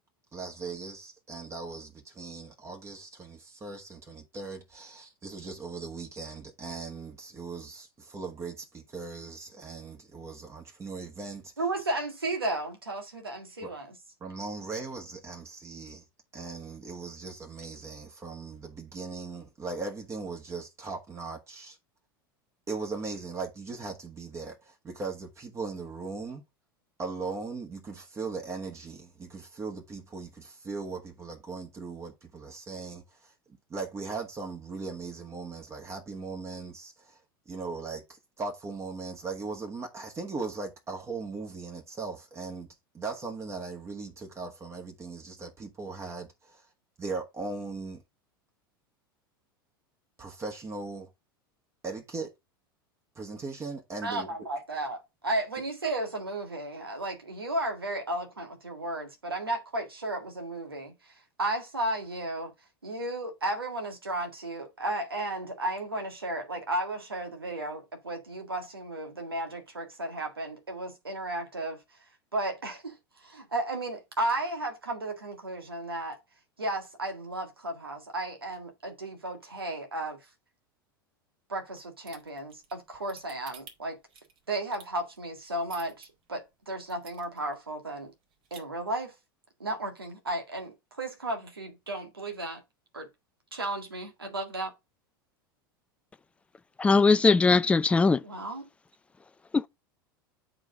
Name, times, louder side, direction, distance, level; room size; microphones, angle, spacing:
voice 1, 0.3-11.5 13.6-13.7 14.2-16.0 16.3-21.8 22.7-26.4 27.0-37.2 37.5-42.7 42.9-46.7 47.0-48.0 50.2-51.1 51.8-52.3 53.1-54.3, right 4 dB, 25° right, 1.5 m, -39 dB
voice 2, 11.6-13.9 54.0-61.1 61.4-62.5 62.8-71.8 72.3-73.0 73.2-76.2 76.6-80.2 81.5-84.0 84.5-88.1 88.5-89.1 89.6-92.6 92.9-93.1 93.5-94.7 98.2-98.7, right 1 dB, 80° right, 1.8 m, -34 dB
sound 1, 82.0-86.1 86.5-86.6 86.9-87.5 87.9-88.0 88.2-88.6, right 6 dB, 40° right, 1.9 m, -50 dB
voice 3, 96.8-98.2 99.5-99.7, left 4 dB, 10° left, 0.4 m, -20 dB
7.7 x 4.8 x 3.6 m
figure-of-eight pair, 80°, 12 cm